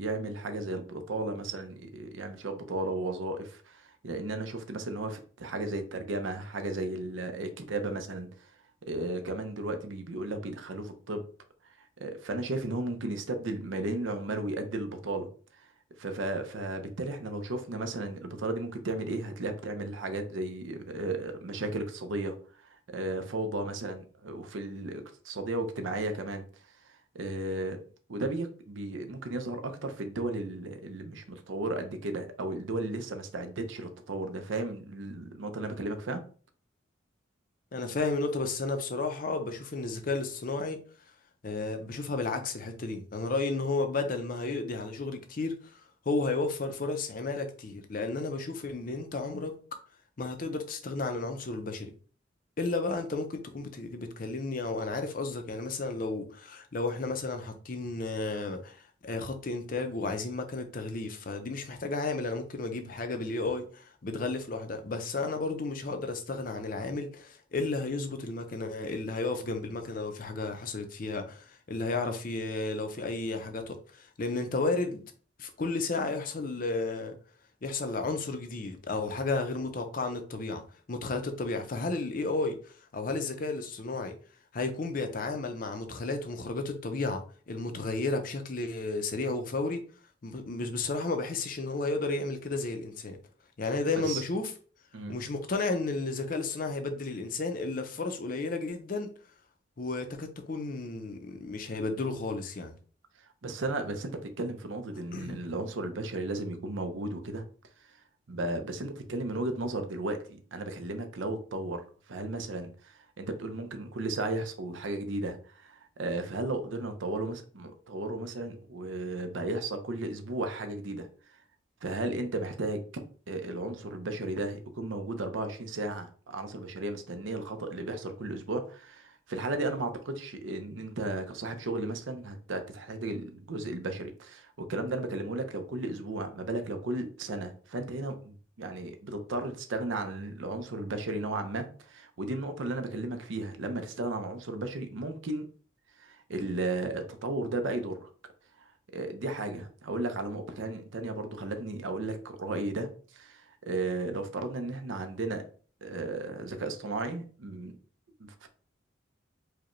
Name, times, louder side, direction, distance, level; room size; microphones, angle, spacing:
voice 1, 0.0-8.5 8.8-11.3 12.0-15.3 16.0-22.4 22.6-26.4 26.8-27.8 28.1-36.2 94.1-94.2 94.9-95.2 103.4-107.4 108.3-121.1 121.8-123.0 123.3-145.5 146.0-148.1 148.6-152.9 153.1-155.4 155.8-157.8 158.2-158.5, right 2 dB, 80° right, 0.6 m, -34 dB
voice 2, 37.7-40.8 41.4-45.8 46.1-49.5 50.2-51.9 52.6-58.8 59.0-75.0 75.4-77.1 77.6-80.6 80.9-82.6 82.9-84.1 84.5-87.2 87.5-89.8 90.2-93.2 93.6-94.5 95.1-99.1 99.8-102.7 105.1-105.4, left 3 dB, 45° left, 0.5 m, -33 dB
4.8 x 2.2 x 3.0 m
head